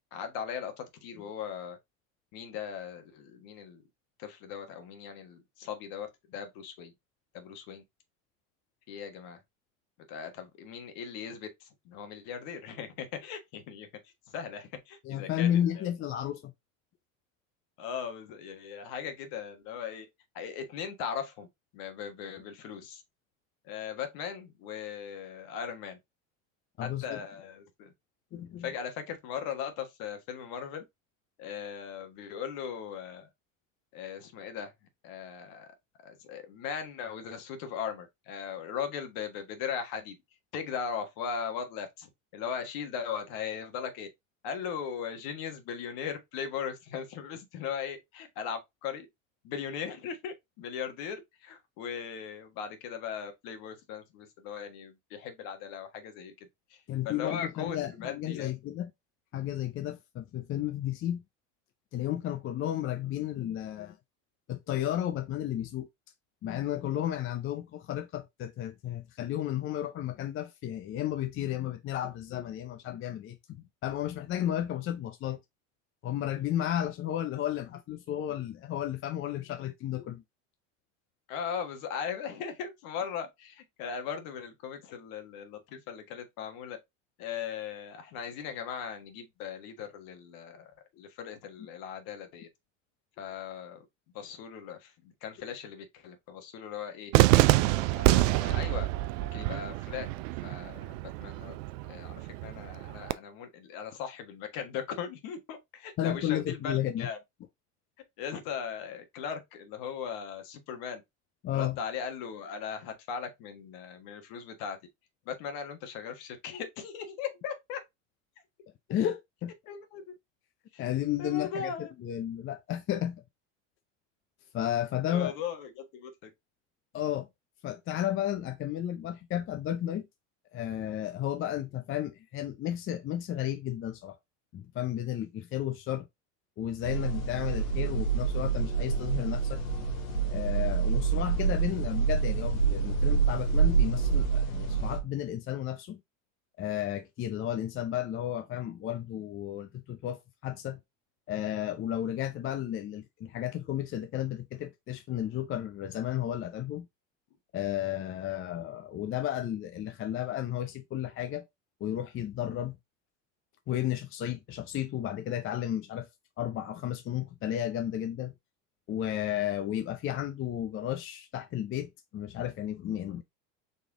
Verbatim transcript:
عدى عليا لقطات كتير وهو مين ده، مين الطفل دوت او مين يعني الصبي دوت، ده بروس وين، ده بروس وين. في ايه يا جماعه بتاع، طب مين ايه اللي يثبت ان هو ملياردير؟ يعني سهله يعني، فاهم مين يحلف للعروسه؟ اه يعني حاجه كده اللي هو ايه، اتنين تعرفهم بالفلوس، آه باتمان وايرون مان. حتى فجأة انا فاكر في مره لقطه في فيلم مارفل، آه بيقول له آه اسمه ايه ده، مان with a suit of armor، راجل بدرع حديد، take that off what left، اللي هو شيل دوت هيفضلك ايه؟ قال له جينيوس بليونير بلاي بوي ثيرابيست، اللي هو ايه، العبقري بليونير ملياردير، وبعد كده بقى بلاي بوي ثيرابيست اللي هو يعني بيحب العداله او حاجه زي كده. فاللي هو قوه حاجه زي كده، حاجه زي كده في فيلم في دي سي تلاقيهم كانوا كلهم راكبين الطياره وباتمان اللي بيسوق، مع ان كلهم يعني عندهم قوه خارقه تخليهم ان هم يروحوا المكان ده، في يا اما بيطير يا اما بيتنقل عبر الزمن يا اما مش عارف بيعمل ايه. طب هو مش محتاج انه يركب وسيله مواصلات، هم راكبين معاه علشان هو اللي هو اللي معاه فلوس، وهو اللي هو اللي فاهم، هو اللي مشغل التيم ده كله. اه بس عارف في مره كان برضه من الكوميكس اللطيفه اللي كانت معموله، آه احنا عايزين يا جماعه نجيب ليدر لفرقه العداله ديت، فبصوا له، كان فلاش اللي بيتكلم، فبصوا له اللي هو ايه، ايوه يبقى فلان. فباتمان على فكره انا انا انا من... انا صاحب المكان ده كله. لو مش هدي البلد يعني يا اسطى، كلارك اللي هو سوبرمان رد عليه قال له انا هدفع لك من من الفلوس بتاعتي. باتمان قال له انت شغال في شركتي. يعني دي من ضمن الحاجات اللي لا ف... فده الموضوع بجد مضحك. اه فتعالى بقى اكمل لك بقى الحكايه بتاعت دارك نايت. آه هو بقى انت فاهم ميكس ميكس غريب جدا صراحه، انت فاهم بين الخير والشر، وازاي انك بتعمل الخير وفي نفس الوقت مش عايز تظهر نفسك. آه وصراع كده بين بجد يعني، هو الفيلم بتاع باتمان بيمثل صراعات بين الانسان ونفسه آه كتير، اللي هو الانسان بقى اللي هو فاهم والده ووالدته توفوا في حادثه. آه ولو رجعت بقى للحاجات الكوميكس اللي كانت بتتكتب تكتشف ان الجوكر زمان هو اللي قتلهم. آه وده بقى اللي خلاه بقى ان هو يسيب كل حاجه ويروح يتدرب ويبني شخصيه شخصيته، وبعد كده يتعلم مش عارف اربع او خمس فنون قتاليه جامده جدا، و... ويبقى في عنده جراج تحت البيت، مش عارف يعني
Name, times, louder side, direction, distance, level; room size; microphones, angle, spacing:
voice 1, 0.1-1.8 2.3-3.8 4.2-6.9 7.3-7.8 8.9-9.4 10.1-15.9 17.8-20.1 20.3-21.5 21.7-23.0 23.6-26.0 26.8-27.9 28.6-30.8 31.4-33.3 33.9-34.7 35.0-35.7 36.0-40.2 40.5-44.1 44.4-49.1 49.4-58.7 81.3-86.8 87.2-90.7 91.0-92.5 93.2-93.8 94.1-97.1 97.9-98.9 99.2-100.2 100.4-101.6 101.9-107.2 108.2-111.0 111.5-114.8 115.2-117.8 119.7-120.0 120.7-120.8 121.2-121.9 125.0-126.3, left 7 dB, 60° left, 1.4 m, -38 dB
voice 2, 15.1-16.5 26.8-27.2 28.3-28.7 56.9-58.9 59.3-61.2 61.9-63.9 64.5-65.9 66.4-73.4 73.8-75.4 76.0-80.2 106.0-107.1 111.4-111.8 118.9-119.5 120.8-123.2 124.5-125.3 126.9-127.3 127.6-130.1 130.5-134.2 134.5-136.1 136.6-139.6 140.3-146.0 146.6-150.8 151.3-156.9 157.5-161.4 161.8-162.7 163.7-166.1 166.4-168.3 168.9-173.2, left 11 dB, 30° left, 0.5 m, -33 dB
Cheering / Fireworks, 97.1-103.1, right 17 dB, 70° right, 0.5 m, -27 dB
sound 1, 136.8-145.0, right 5 dB, 90° left, 1.5 m, -27 dB
4.2 x 3.3 x 3.5 m
supercardioid pair, 100°, 39 cm